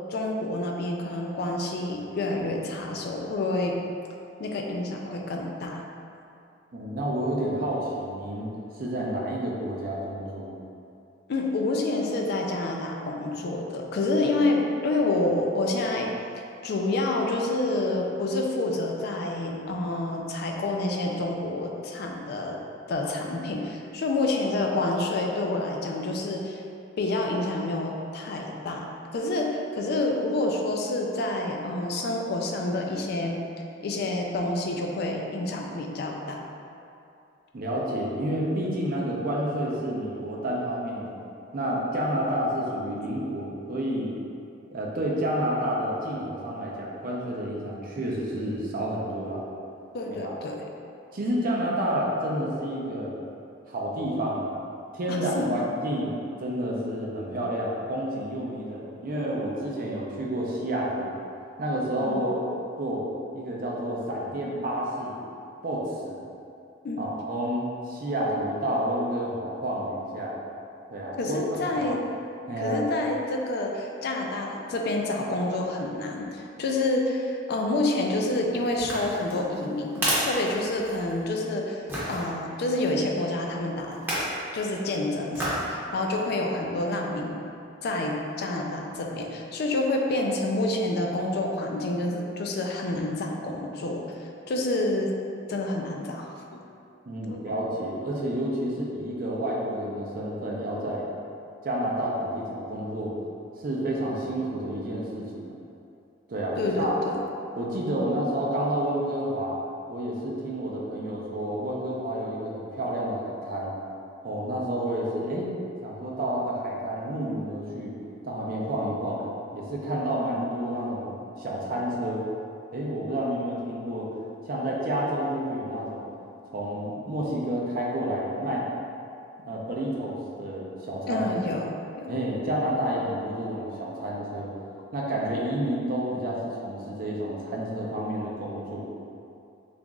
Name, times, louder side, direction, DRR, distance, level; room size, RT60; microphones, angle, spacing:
voice 1, 0.1-3.8 4.4-5.8 11.3-16.1 16.6-22.6 22.9-26.6 27.0-28.8 29.1-33.4 33.8-36.5 49.9-50.6 55.1-55.6 62.0-62.2 66.8-67.0 71.2-72.0 72.6-84.0 84.5-87.4 87.8-95.1 95.5-96.6 97.3-97.4 100.7-100.9 106.6-107.2 131.1-132.1, left 2 dB, 55° left, 1 dB, 0.3 m, -28 dB
voice 2, 6.7-10.6 37.5-41.2 41.5-44.1 44.7-49.4 50.2-50.3 51.1-53.2 53.7-54.5 54.9-56.1 56.4-61.1 61.6-62.4 62.8-63.0 63.3-65.1 65.6-66.2 67.0-70.3 70.9-71.4 71.7-71.9 72.5-72.9 97.1-101.0 101.6-103.2 103.6-105.5 106.3-106.9 107.5-109.6 109.9-113.7 114.2-115.5 115.8-118.0 118.2-119.2 119.5-122.2 122.7-124.1 124.5-126.1 126.5-128.6 129.5-131.3 132.1-134.5 134.9-138.9, right 1 dB, 50° right, -3 dB, 0.5 m, -29 dB
sound 1, 78.8-81.2 81.9-82.2 83.9-84.4 85.3-85.7 86.2-86.3, equal, 10° right, 0.7 m, -30 dB
2.9 x 2.5 x 3.5 m, 2.6 s
head